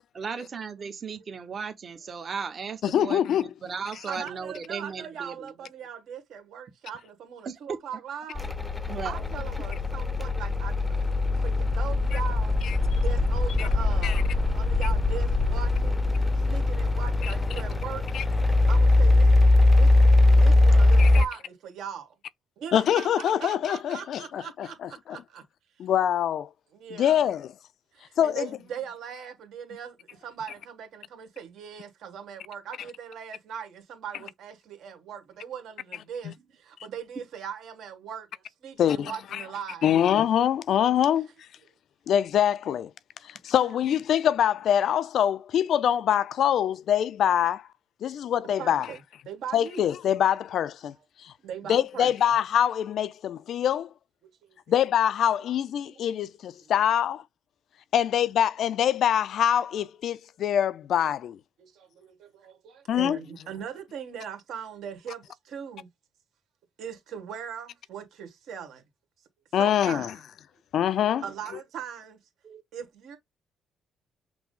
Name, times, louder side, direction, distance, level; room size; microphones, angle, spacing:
voice 1, 0.1-5.5 7.5-7.8 8.9-9.3 51.7-51.8 55.8-56.0 72.4-72.6, right 5 dB, 45° right, 0.9 m, -36 dB
voice 2, 2.8-3.5 12.1-12.2 12.6-12.8 13.6-13.7 14.0-14.2 18.1-18.2 21.0-21.2 22.7-24.9 25.8-26.5 27.0-27.5 28.2-28.5 36.2-36.3 38.8-39.4 39.8-41.3 42.1-42.9 43.4-47.7 48.0-48.9 49.5-50.9 51.2-51.3 51.7-53.9 54.7-57.2 57.9-61.4 62.9-63.2 69.5-70.1 70.7-71.2, left 10 dB, 70° left, 0.3 m, -24 dB
voice 3, 4.1-8.5 8.8-10.8 11.1-12.6 13.0-18.2 18.7-19.3 19.7-19.9 20.4-22.1 22.6-25.4 26.7-27.3 27.9-40.0 43.6-43.8 48.6-49.9 51.4-52.3 54.4-54.6 56.6-56.7 61.6-65.9 66.8-68.8 69.6-70.2 71.2-72.2 72.7-73.2, right 8 dB, 75° right, 1.5 m, -40 dB
sound 1, 8.4-21.3, left 2 dB, 10° left, 0.5 m, -21 dB
5.9 x 2.0 x 3.7 m
cardioid pair, 90°, 0 cm